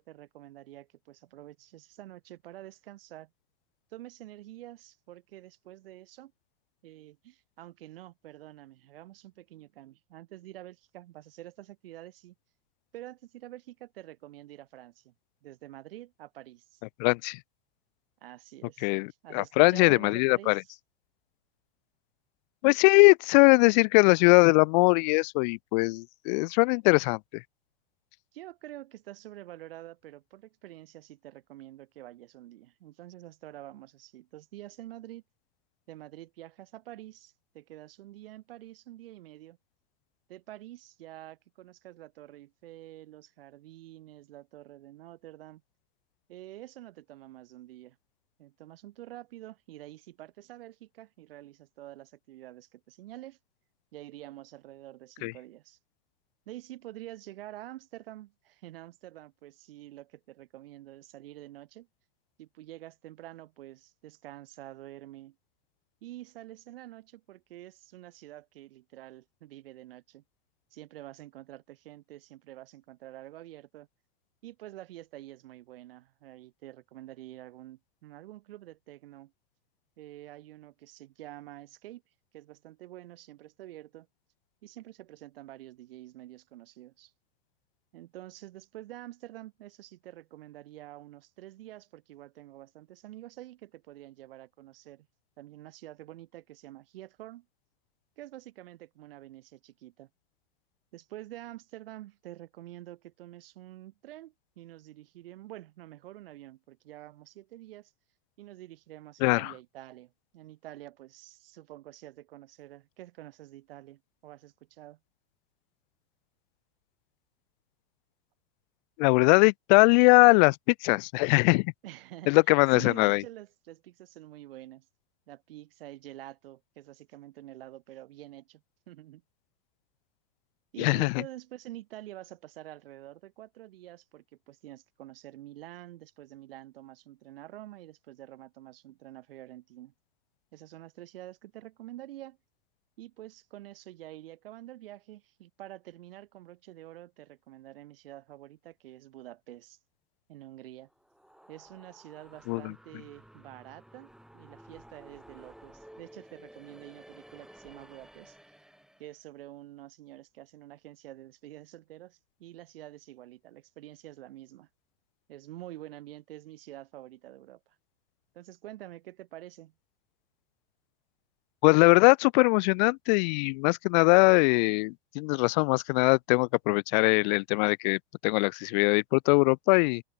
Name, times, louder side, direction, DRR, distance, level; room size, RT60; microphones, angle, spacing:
voice 1, 0.0-3.3 3.9-6.3 6.8-12.3 12.9-15.1 15.4-16.8 18.2-18.9 19.2-20.7 28.3-35.2 35.9-39.6 40.3-45.6 46.3-48.0 48.4-53.4 53.9-55.8 56.5-61.9 62.4-65.4 66.0-70.2 70.7-73.9 74.4-79.3 80.0-82.0 82.3-84.1 84.6-87.1 87.9-95.1 95.4-97.5 98.2-100.1 100.9-107.9 108.4-115.0 121.8-122.4 122.7-124.9 125.3-129.2 130.7-139.9 140.5-142.4 143.0-149.8 150.3-150.9 151.5-158.4 159.0-164.7 165.3-167.8 168.3-169.7, right 15 dB, 70° right, 7.5 m, -47 dB
voice 2, 17.0-17.4 18.8-19.1 19.3-20.6 22.6-27.4 55.2-55.3 109.2-109.5 119.0-121.7 122.3-123.2 130.8-131.1 152.5-152.6 171.6-180.0, left 30 dB, 45° left, 0.7 m, -21 dB
sound 1, 150.9-159.2, right 1 dB, ahead, 7.6 m, -54 dB
open air
hypercardioid pair, 125°, 30 cm